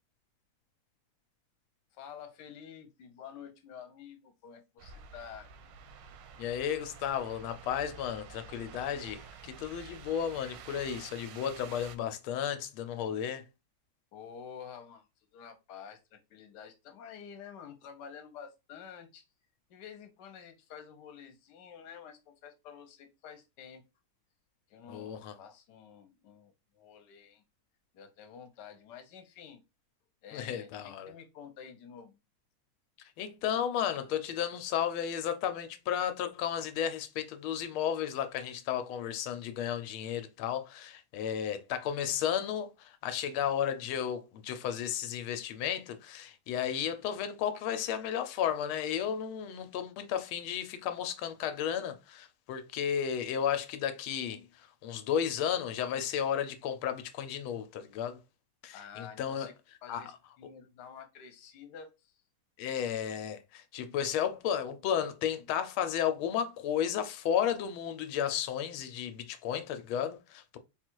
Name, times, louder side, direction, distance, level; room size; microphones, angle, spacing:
voice 1, 1.9-5.5 14.1-15.1 15.3-19.2 19.7-23.8 24.7-27.4 27.9-29.6 30.2-32.2 58.7-59.5 59.8-62.2 65.0-65.1 65.4-65.5, left 7 dB, 65° left, 1.3 m, -49 dB
sound 1, 4.8-12.0, right 6 dB, 90° right, 1.5 m, -50 dB
voice 2, 6.4-13.4 24.9-25.4 30.3-31.1 33.2-58.2 58.6-59.5 59.9-60.0 62.6-70.6, left 9 dB, 90° left, 1.5 m, -33 dB
3.9 x 2.4 x 4.5 m
omnidirectional pair, 2.2 m